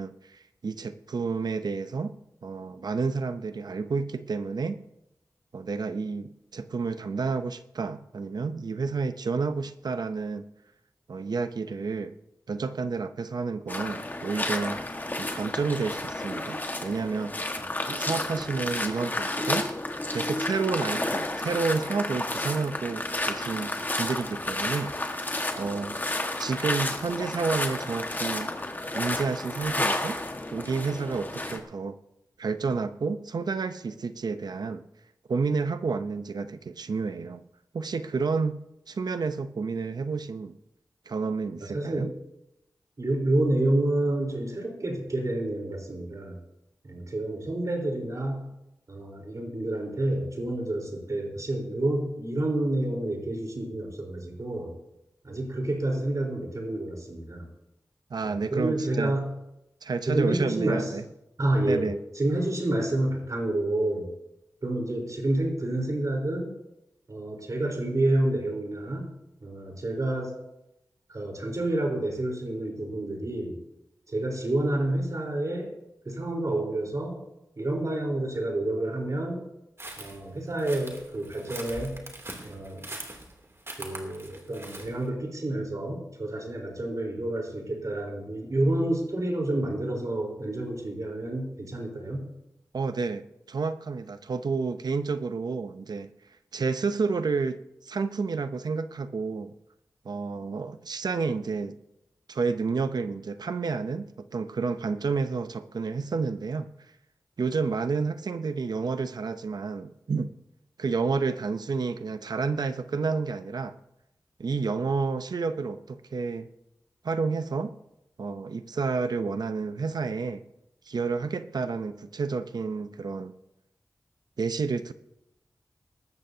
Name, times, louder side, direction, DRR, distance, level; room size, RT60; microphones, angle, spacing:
voice 1, 0.0-4.8 5.5-10.5 11.1-12.1 12.5-14.8 15.2-17.3 17.9-19.7 20.1-24.9 25.6-26.0 26.4-28.5 28.9-30.2 30.5-32.0 32.4-34.8 35.3-37.4 37.7-38.6 38.9-40.6 41.1-42.1 58.1-59.1 59.8-61.0 61.6-62.0 92.7-96.1 96.5-97.6 97.8-99.5 100.0-101.7 102.3-106.7 107.4-110.3 110.8-113.8 114.4-116.5 117.0-117.7 118.2-120.4 120.9-123.3 124.4-124.9, right 4 dB, 80° right, 11 dB, 0.7 m, -30 dB
sound 1, 13.7-31.6, left 1 dB, 25° left, 1.6 m, -31 dB
voice 2, 41.7-42.1 43.0-46.4 46.8-48.5 48.9-54.7 55.2-57.5 58.2-59.3 60.1-61.0 61.4-61.9 62.1-64.1 64.6-66.5 67.1-69.1 69.4-70.3 71.1-73.6 74.1-75.7 76.0-77.2 77.6-79.5 80.0-82.0 82.4-82.8 83.8-92.2, right 1 dB, 55° right, -1 dB, 4.2 m, -29 dB
sound 2, 79.8-85.1, right 1 dB, 40° right, 2.9 m, -42 dB
19.5 x 14.0 x 2.8 m, 0.88 s
wide cardioid pair, 65°, 7 cm